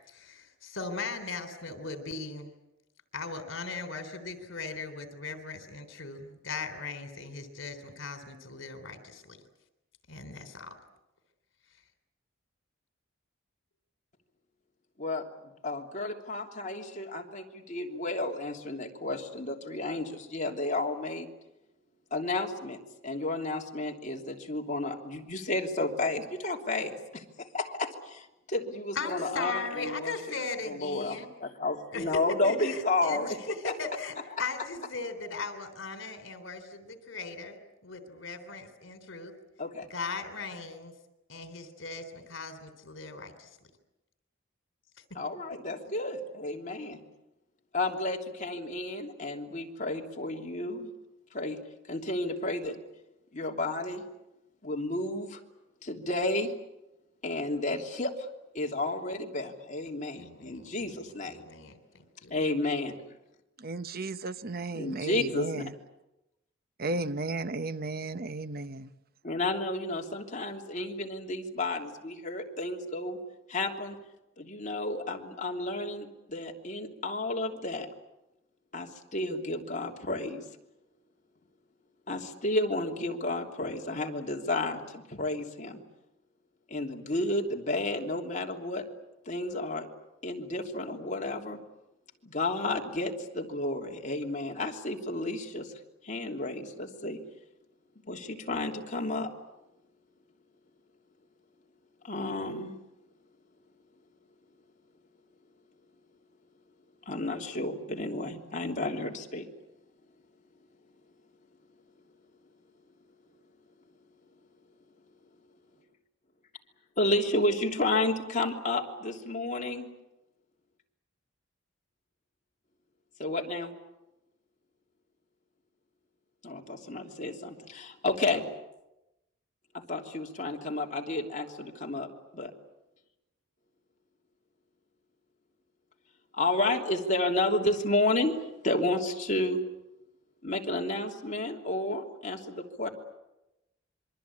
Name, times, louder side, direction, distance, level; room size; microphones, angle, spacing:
voice 1, 0.1-2.5 3.1-9.4 10.1-10.8 29.0-31.3 31.9-37.6 37.8-39.3 39.9-40.9 41.3-43.6 60.1-62.4, left 4 dB, 70° left, 3.6 m, -38 dB
voice 2, 15.6-21.3 22.1-30.1 30.7-33.4 33.6-33.7 39.6-39.9 45.1-47.0 47.7-50.9 51.3-51.6 51.9-52.8 53.3-54.0 54.6-55.4 55.8-56.5 57.2-58.1 58.5-61.3 62.3-63.0 64.7-65.6 69.2-73.2 73.5-74.0 74.4-77.9 78.7-80.4 82.1-85.8 86.7-88.8 89.3-89.9 90.2-91.6 92.2-95.7 96.0-97.2 98.1-99.3 102.0-102.7 107.1-109.5 117.0-119.9 123.2-123.7 126.4-128.5 129.7-132.1 132.3-132.5 136.3-138.4 138.6-139.6 140.4-142.9, left 2 dB, 40° left, 3.1 m, -31 dB
voice 3, 63.6-65.7 66.8-68.9, right 2 dB, 50° right, 1.0 m, -34 dB
27.0 x 23.5 x 8.7 m
head